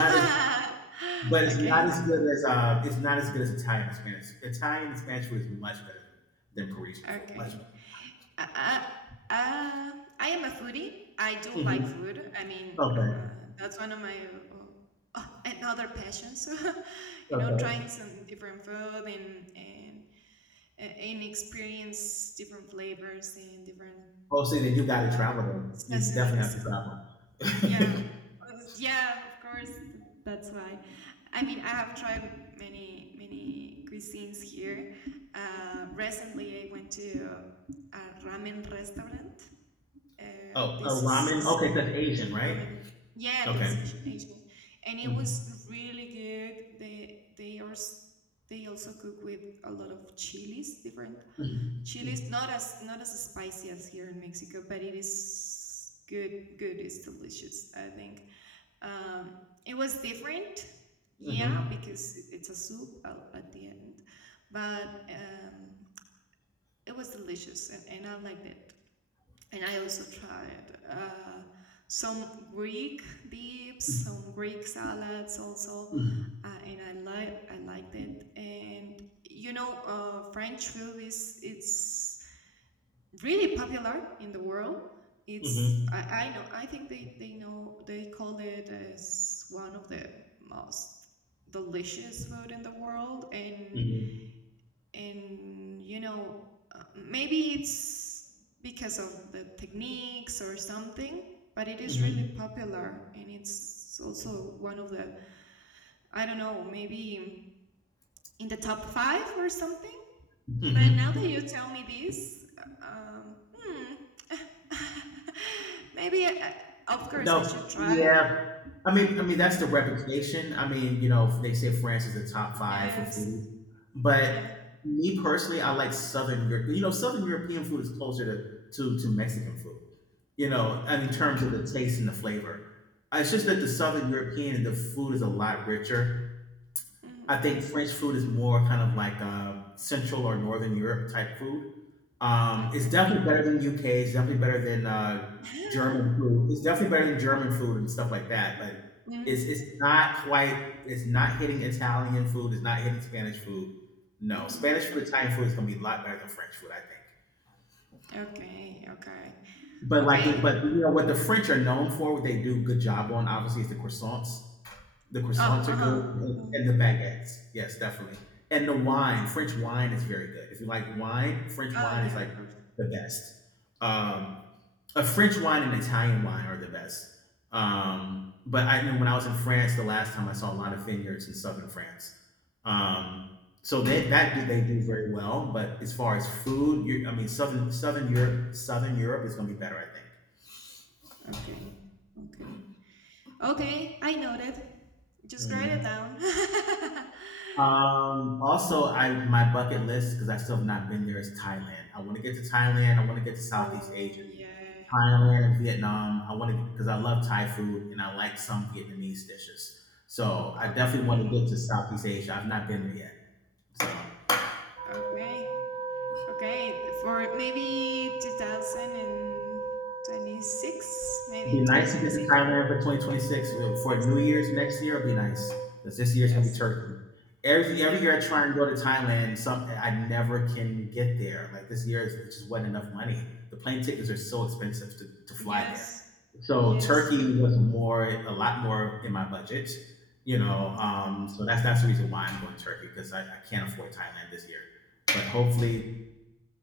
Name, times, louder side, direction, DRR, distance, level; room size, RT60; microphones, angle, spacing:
voice 1, 0.0-1.9 7.0-8.1 8.4-8.9 9.3-10.9 11.2-14.7 15.1-20.0 20.5-24.1 24.9-25.3 25.9-26.6 27.5-28.0 28.4-39.5 40.2-41.5 42.4-42.8 43.1-47.1 47.4-47.9 48.5-51.2 51.5-59.3 59.7-60.7 61.2-65.8 66.9-68.5 69.5-76.1 76.4-78.9 79.3-82.4 83.1-84.8 85.3-85.6 85.9-90.9 91.5-94.1 94.9-96.3 96.7-98.2 98.6-101.2 101.6-107.4 108.4-110.0 110.7-114.0 114.3-116.5 116.9-118.1 119.4-119.5 122.5-123.2 124.2-124.5 130.8-131.4 133.5-133.9 137.0-137.4 142.6-143.0 145.4-146.1 148.6-148.7 149.1-149.5 154.3-154.7 158.1-160.4 165.3-166.0 166.3-166.6 171.7-172.5 184.1-184.5 191.2-191.7 192.1-192.6 192.9-194.7 195.2-197.7 203.5-205.0 210.6-211.4 214.9-215.6 216.0-219.7 220.0-222.3 223.8-224.3 226.2-226.4 227.8-228.1 235.4-236.0 236.6-236.9 240.7-240.9, right 4 dB, 70° right, 4 dB, 2.9 m, -36 dB
voice 2, 1.2-6.0 6.6-7.0 7.3-7.5 11.5-11.9 12.8-13.2 17.3-17.7 24.3-27.0 27.4-28.0 28.7-28.8 40.5-42.7 43.4-43.8 45.0-45.4 51.4-52.3 61.2-61.6 73.9-74.0 75.9-76.2 85.4-85.9 93.7-94.1 101.9-102.2 110.5-111.1 117.2-117.4 117.8-118.3 118.8-123.4 123.9-124.4 124.8-128.4 128.7-129.7 130.4-132.6 133.1-136.3 137.3-141.6 142.2-145.3 145.7-148.8 149.3-153.7 154.2-157.0 159.8-164.4 164.6-164.8 165.1-167.2 167.5-168.2 168.5-172.3 172.8-173.2 173.8-174.4 174.9-177.1 177.5-182.1 182.6-183.3 183.6-190.0 190.5-191.5 192.4-192.6 193.3-193.4 195.4-195.8 197.6-204.1 204.9-209.7 210.1-213.1 213.7-215.0 216.1-216.2 221.4-225.6 225.8-227.0 227.4-233.2 233.5-235.9 236.3-239.8 240.3-244.6 245.1-245.8, left 1 dB, 20° left, 3 dB, 3.0 m, -28 dB
sound 1, 214.8-225.7, right 4 dB, 30° right, 2.5 m, -35 dB
25.5 x 16.5 x 8.4 m, 0.94 s
head